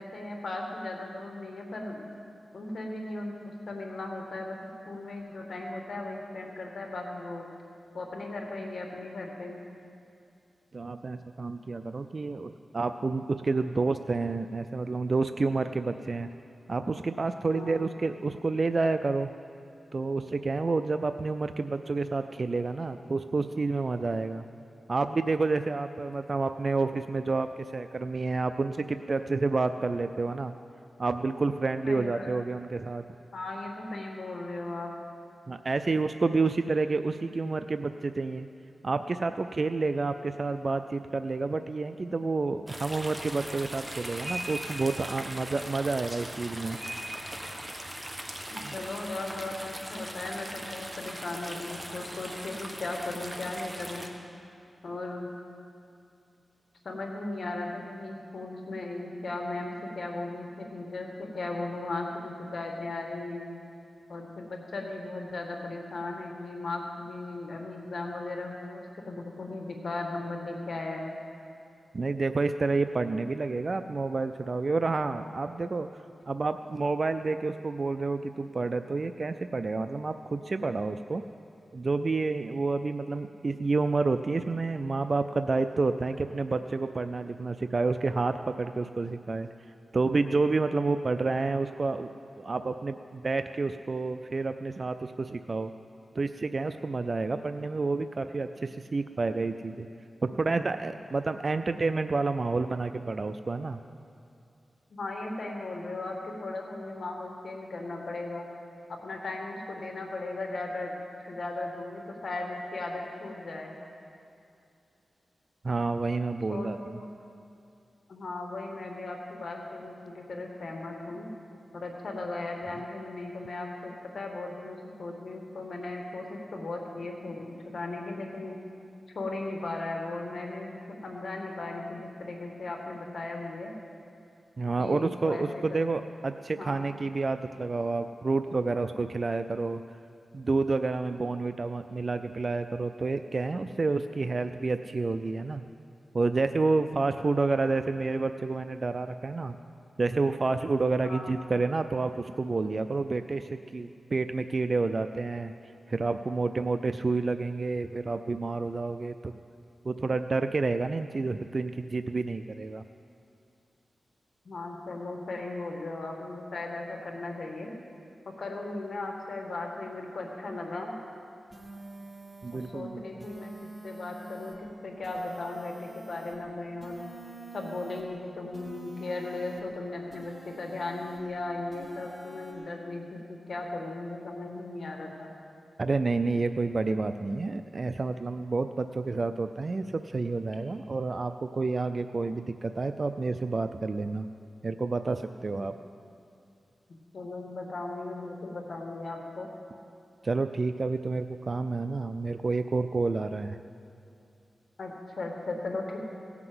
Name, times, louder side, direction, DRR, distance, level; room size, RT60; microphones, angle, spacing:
voice 1, 0.0-2.1 2.5-4.6 4.9-7.5 7.9-9.6 17.5-17.8 31.8-32.3 33.3-34.9 48.5-54.1 54.8-55.3 56.8-63.5 64.1-71.1 104.9-108.5 108.9-111.0 111.3-113.8 116.5-117.1 118.1-121.3 121.7-128.6 129.1-133.7 134.8-135.8 136.5-136.8 151.0-151.4 164.5-167.7 168.3-171.0 172.5-177.0 177.5-185.3 195.6-195.7 196.9-199.5 204.8-206.0, left 2 dB, 70° left, 1 dB, 1.7 m, -37 dB
voice 2, 10.7-16.3 16.7-19.3 19.9-24.4 24.9-27.5 27.7-30.5 31.0-33.0 35.5-38.5 38.8-46.8 48.6-48.7 71.9-75.9 76.3-81.2 81.7-89.5 89.9-92.1 92.4-95.7 96.2-99.9 100.2-103.8 115.6-117.0 134.6-139.8 140.3-145.7 146.1-149.5 150.0-155.5 155.9-159.3 159.8-162.8 172.4-173.3 185.8-194.3 194.6-195.7 200.2-203.6, right 3 dB, 50° right, 9 dB, 0.4 m, -29 dB
sound 1, 42.7-54.1, equal, 15° right, 1.4 m, -39 dB
sound 2, 171.5-172.7 173.2-174.5 175.0-176.3 176.8-178.0 178.5-179.6 180.1-181.2 181.7-182.5, right 2 dB, 30° right, 2.5 m, -46 dB
17.5 x 5.9 x 7.8 m, 2.5 s
cardioid pair, 60°, 0 cm